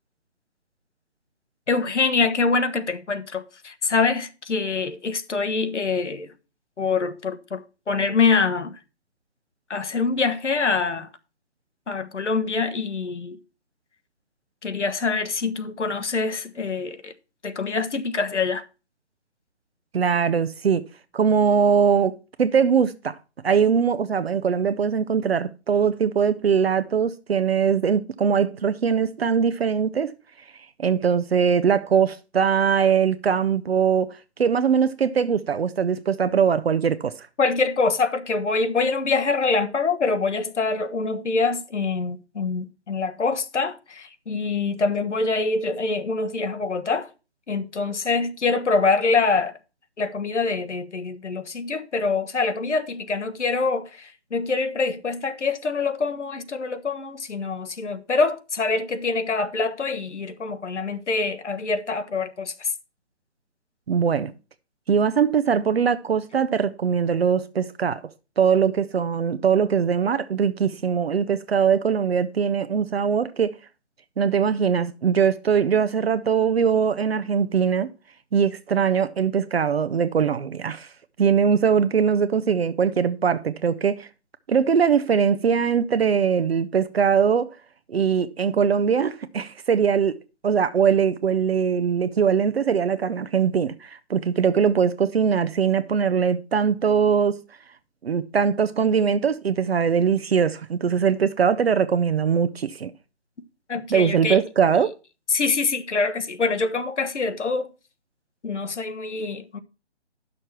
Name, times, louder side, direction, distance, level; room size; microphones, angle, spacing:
voice 1, 1.7-6.3 6.8-8.8 9.7-11.1 11.9-13.4 14.6-17.1 17.4-18.6 37.4-47.1 47.5-49.5 50.0-62.7 103.7-104.4 105.3-107.7 108.4-109.6, left 4 dB, 85° left, 1.2 m, -25 dB
voice 2, 19.9-20.8 21.1-23.1 23.4-30.1 30.8-34.1 34.4-37.1 63.9-64.3 64.9-68.0 68.4-73.5 74.2-77.9 78.3-80.9 81.2-84.1 84.5-87.5 87.9-90.2 90.4-97.4 98.0-102.9 103.9-104.9, right 7 dB, 60° right, 0.8 m, -21 dB
10.0 x 6.5 x 4.3 m
hypercardioid pair, 155°, 34 cm